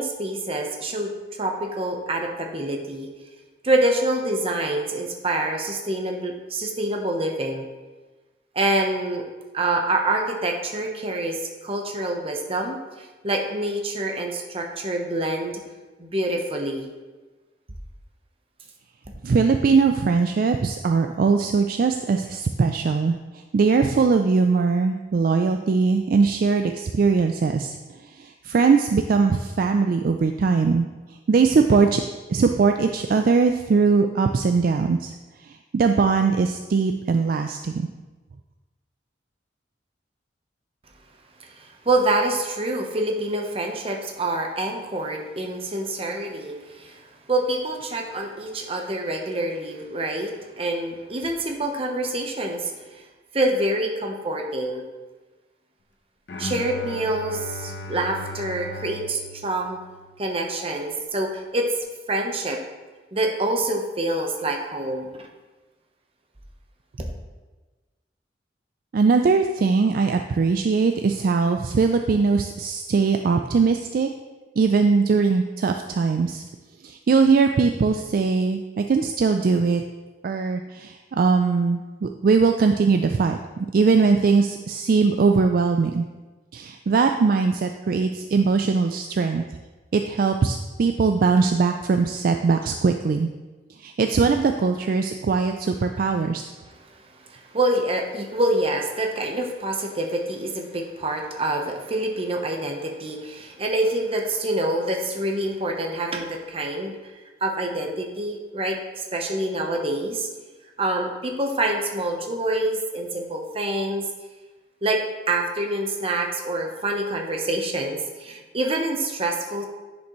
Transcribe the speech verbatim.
Spaces show tropical adaptability. Traditional designs inspire sustainable sustainable living, and uh, our architecture carries cultural wisdom, like nature and structure blend beautifully. Filipino friendships are also just as special. They are full of humor, loyalty, and shared experiences. Friends become family over time. They support, support each other through ups and downs. The bond is deep and lasting. Well, that is true. Filipino friendships are anchored in sincerity. Well, people check on each other regularly, right? And even simple conversations feel very comforting. Shared meals, laughter create strong connections. So it's friendship that also feels like home. Another thing I appreciate is how Filipinos stay optimistic even during tough times. You'll hear people say, I can still do it, or um, "W- we will continue the fight, even when things seem overwhelming. That mindset creates emotional strength. It helps people bounce back from setbacks quickly. It's one of the culture's quiet superpowers. Well, uh, well, yes, that kind of positivity is a big part of Filipino identity, and I think that's you know that's really important having that kind of identity, right? Especially nowadays, um, people find small joys in simple things like afternoon snacks or funny conversations, even in stressful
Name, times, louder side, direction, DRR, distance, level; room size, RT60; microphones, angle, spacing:
voice 1, 0.0-3.1 3.6-7.6 8.5-9.2 9.5-15.6 16.0-16.9 41.4-52.7 53.3-54.8 56.4-59.8 60.2-61.7 62.1-62.6 63.1-65.3 67.0-67.1 96.9-97.0 97.3-107.0 107.4-110.3 110.8-114.0 114.8-115.0 115.3-119.6, right 1 dB, 30° right, 2 dB, 0.9 m, -26 dB
voice 2, 19.2-23.2 23.5-27.7 28.2-30.9 31.3-32.0 32.3-35.1 35.7-37.9 68.9-74.1 74.6-76.4 76.8-79.8 80.2-86.0 86.5-89.4 89.9-93.3 93.8-96.5, right 4 dB, 55° right, 5 dB, 0.3 m, -20 dB
Bowed string instrument, 56.3-60.4, left 2 dB, 80° left, 0.8 m, -36 dB
10.0 x 5.2 x 3.0 m, 1.3 s
head